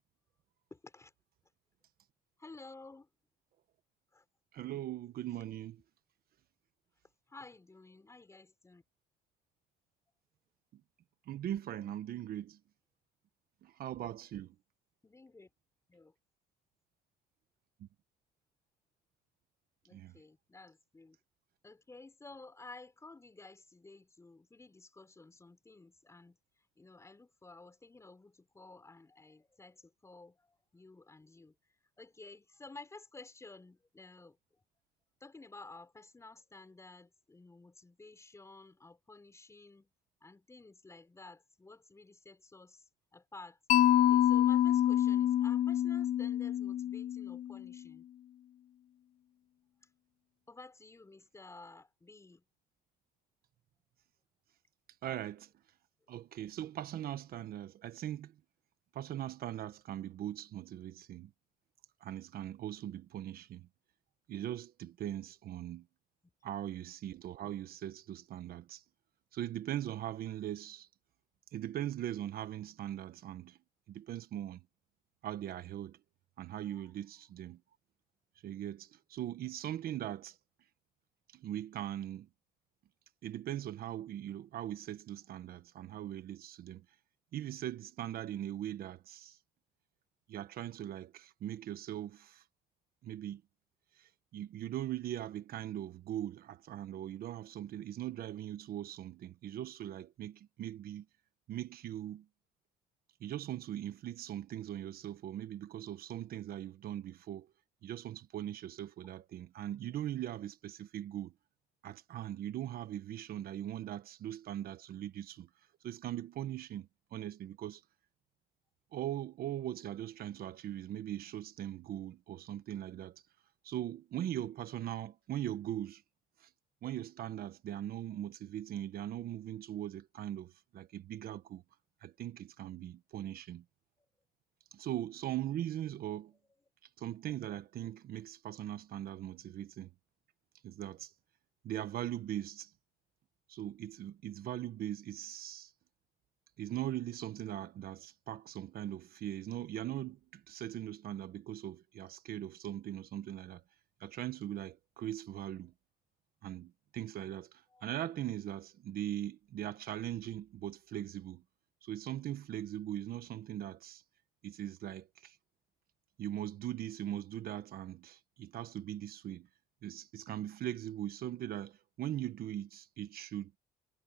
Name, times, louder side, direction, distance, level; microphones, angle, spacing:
voice 1, 0.7-1.1 2.4-3.1 4.1-4.2 7.3-8.8 15.0-15.5 15.9-16.1 19.8-21.2 21.6-26.4 26.8-31.5 32.0-34.4 35.2-39.9 40.2-42.9 43.1-43.6 44.0-48.1 50.5-52.4 76.7-76.8 157.7-157.9, left 3 dB, 15° left, 6.0 m, -54 dB
voice 2, 4.5-5.8 10.7-10.8 11.3-12.6 13.6-14.5 19.9-20.2 55.0-55.5 56.1-58.3 58.9-61.3 62.0-63.7 64.3-65.9 66.4-68.8 69.3-70.9 71.5-73.6 73.9-74.6 75.2-76.0 76.4-77.6 78.4-80.4 81.3-82.3 83.2-86.8 87.3-89.4 90.3-92.4 93.0-93.4 94.0-101.1 101.5-102.3 103.2-107.5 107.8-111.3 111.8-115.5 115.8-117.8 118.9-123.2 123.6-126.0 126.4-126.5 126.8-131.6 132.0-133.6 134.7-136.3 137.0-139.9 140.6-141.1 141.6-142.7 143.5-145.7 146.6-153.6 154.0-155.7 156.4-161.4 161.8-164.0 164.4-165.4 166.2-169.5 169.8-173.6, right 12 dB, 60° right, 1.2 m, -40 dB
Mallet percussion, 43.7-47.7, left 11 dB, 50° left, 0.5 m, -27 dB
cardioid pair, 110°, 17 cm